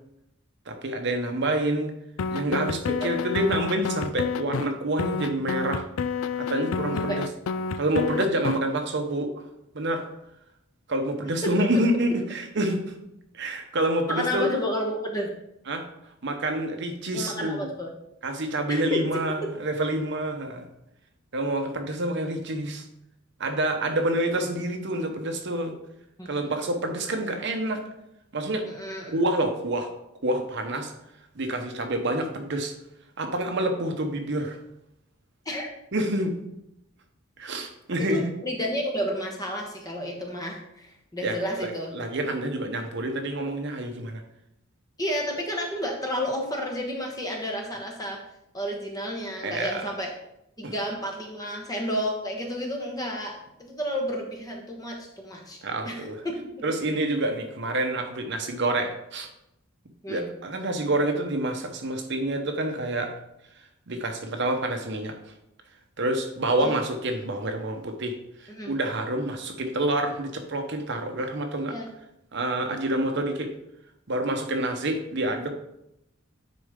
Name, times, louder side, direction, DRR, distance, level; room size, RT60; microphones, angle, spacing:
voice 1, 0.7-1.9 2.3-5.9 6.4-7.2 7.8-9.4 9.7-10.1 10.9-12.8 13.3-14.5 15.7-15.9 16.2-17.7 18.2-20.7 21.3-22.8 23.4-25.7 26.3-27.8 28.3-28.7 29.1-29.9 30.2-30.9 31.3-32.7 33.2-34.6 35.9-36.3 37.4-38.3 41.2-44.2 49.4-49.9 50.6-50.7 55.6-56.2 56.6-59.3 60.1-63.1 63.9-65.2 66.0-71.8 72.3-73.5 74.1-75.5, right 1 dB, 55° right, 5 dB, 0.9 m, -27 dB
sound 1, 2.2-4.7 5.0-8.6, left 5 dB, 70° left, 0.4 m, -29 dB
voice 2, 14.1-15.3 17.1-17.9 18.7-19.0 19.4-19.5 26.2-26.5 28.7-29.2 35.4-35.7 38.1-42.0 45.0-48.2 48.5-50.1 50.6-55.6 55.8-56.6 60.0-60.3 66.6-66.8 68.5-68.7 71.7-71.9, equal, 20° left, 1 dB, 1.2 m, -31 dB
9.8 x 4.3 x 3.6 m, 0.83 s
head